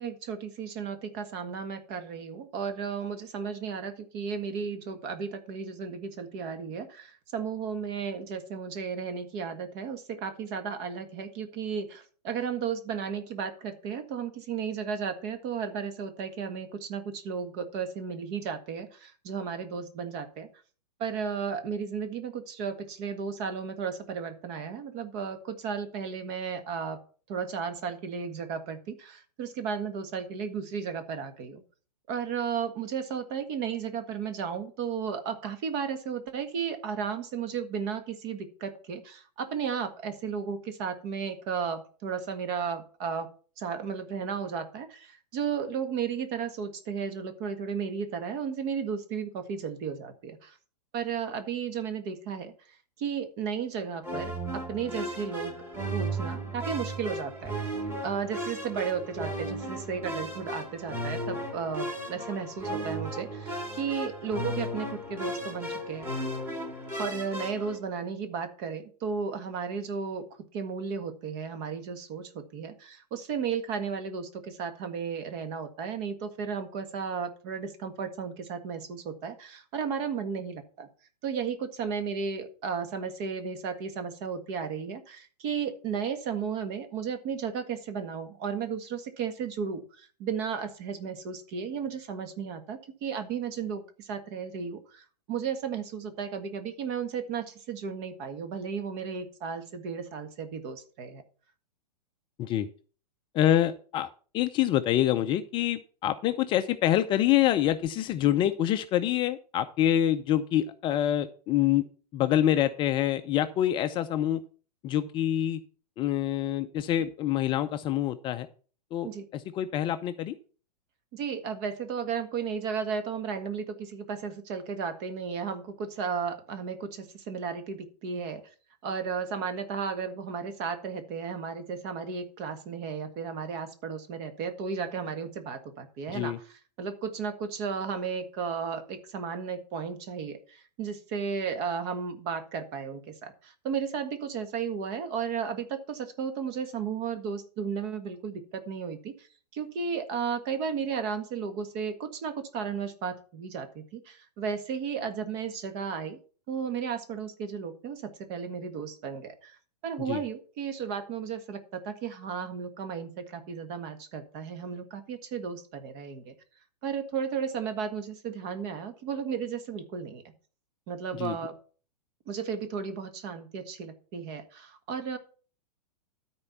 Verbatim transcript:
एक छोटी-सी चुनौती का सामना मैं कर रही हूँ और अ, मुझे समझ नहीं आ रहा क्योंकि ये मेरी जो अभी तक मेरी जो ज़िंदगी चलती आ रही है, समूहों में जैसे मुझे रहने की आदत है, उससे काफ़ी ज़्यादा अलग है क्योंकि अगर हम दोस्त बनाने की बात करते हैं, तो हम किसी नई जगह जाते हैं, तो हर बार ऐसा होता है कि हमें कुछ ना कुछ लोग तो ऐसे मिल ही जाते हैं, जो हमारे दोस्त बन जाते हैं। पर अ, मेरी ज़िंदगी में कुछ अ, पिछले दो सालों में थोड़ा-सा परिवर्तन आया है। मतलब अ, कुछ साल पहले मैं अ, थोड़ा चार साल के लिए एक जगह पर थी। फिर उसके बाद मैं दो साल के लिए एक दूसरी जगह पर आ गई हूँ। और अ, मुझे ऐसा होता है कि नई जगह पर मैं जाऊँ तो अ, काफ़ी बार ऐसे होता है कि आराम से मुझे बिना किसी दिक्कत के अपने आप ऐसे लोगों के साथ में एक थोड़ा-सा मेरा अ, सा मतलब रहना हो जाता है। जो लोग मेरी ही तरह सोचते हैं, जो लोग थोड़े-थोड़े मेरी ही तरह है, उनसे मेरी दोस्ती भी काफ़ी जल्दी हो जाती है। पर अ, अभी जो मैंने देखा है कि नई जगह पर अपने जैसे लोग खोजना काफ़ी मुश्किल हो जाता है। अ, जैसे-जैसे बड़े होते जाते हैं, जैसे-जैसे एक अडल्टहुड आते जाता है तब अ, ऐसे महसूस होता है मुझे कि लोगों के अपने खुद के दोस्त तो बन चुके हैं। और नए दोस्त बनाने की बात करें, तो हमारे जो खुद के मूल्य होते हैं, हमारी जो सोच होती है, उससे मेल खाने वाले दोस्तों के साथ हमें रहना होता है, नहीं तो फिर हमको ऐसा थोड़ा डिस्कम्फ़र्ट सा उनके साथ महसूस होता है और हमारा मन नहीं लगता। तो यही कुछ समय मेरे अ, समय से मेरे साथ ये समस्या होती आ रही है कि नए समूह में मुझे अपनी जगह कैसे बनाऊँ और मैं दूसरों से कैसे जुड़ूँ, बिना असहज महसूस किए, ये मुझे समझ नहीं आता क्योंकि अभी मैं जिन लोगों के साथ रह रही हूँ, मुझे ऐसा महसूस होता है कभी-कभी कि मैं उनसे इतना अच्छे से जुड़ नहीं पाई हूँ, भले ही वो मेरे एक साल से डेढ़ साल से अभी दोस्त रहे हैं। जी। अ, अ, एक चीज़ बताइएगा मुझे कि आपने कुछ ऐसी पहल करी है या या किसी से जुड़ने की कोशिश करी है? आपके जो कि अ, उम, बगल में रहते हैं या कोई ऐसा समूह जो कि अ, जैसे महिलाओं का समूह होता है, तो जी। ऐसी कोई पहल आपने करी? जी, अब वैसे तो अगर हम कोई नई जगह जाए तो हम रैंडमली तो किसी के पास ऐसे चल के जाते ही नहीं है। हमको कुछ अ, हमें कुछ ऐसी सिमिलैरिटी दिखती है और अ, सामान्यतः अगर वो हमारे साथ रहते हैं, हमारे जैसे हमारी एक क्लास में है या फिर हमारे आस-पड़ोस में रहते हैं, तो ही जाके हमारी उनसे बात हो पाती है, है ना? जी, मतलब कुछ ना कुछ अ, हमें एक अ, एक समान एक पॉइंट चाहिए, जिससे अ, हम बात कर पाएँ उनके साथ। तो मेरे साथ भी कुछ ऐसा ही हुआ है और अभी तक तो सच कहूँ तो मुझे समूह और दोस्त ढूँढने में बिल्कुल दिक्कत नहीं हुई थी। क्योंकि अ, कई बार मेरी आराम से लोगों से कुछ ना कुछ कारणवश बात हो ही जाती थी। वैसे ही अ, जब मैं इस जगह आई, तो मेरे आस-पड़ोस के जो लोग थे, वो सबसे पहले मेरे दोस्त बन गए। पर हुआ जी, यूँ कि शुरुआत में मुझे ऐसा लगता था कि हाँ, हम लोग का माइंडसेट काफ़ी ज़्यादा मैच करता है, हम लोग काफ़ी अच्छे दोस्त बने रहेंगे। पर थोड़े-थोड़े समय बाद मुझे इससे ध्यान में आया कि वो लोग मेरे जैसे बिल्कुल नहीं हैं। मतलब जी, अ, मुझे फिर भी थोड़ी बहुत शांति अच्छी लगती है और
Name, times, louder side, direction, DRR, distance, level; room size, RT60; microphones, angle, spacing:
voice 1, 0.0-20.5 21.0-27.0 27.3-31.6 32.1-43.3 43.6-50.6 50.9-52.5 53.0-55.5 55.9-57.5 58.0-66.1 67.0-70.2 70.5-80.9 81.2-101.2 119.0-119.2 121.1-128.4 128.8-136.3 136.8-149.3 149.5-156.2 156.5-159.6 159.8-166.3 166.8-170.3 170.9-171.6 172.3-175.2, right 6 dB, 40° right, 8 dB, 1.7 m, -34 dB
sound 1, 54.0-67.8, right 1 dB, 10° right, 3.1 m, -35 dB
voice 2, 103.3-111.9 112.1-114.4 114.8-115.6 116.0-118.5 118.9-120.4 136.1-136.4 160.1-160.2 171.2-171.4, left 12 dB, 25° left, 10 dB, 0.5 m, -26 dB
13.0 x 4.5 x 5.6 m, 0.40 s
figure-of-eight pair, 110°, 21 cm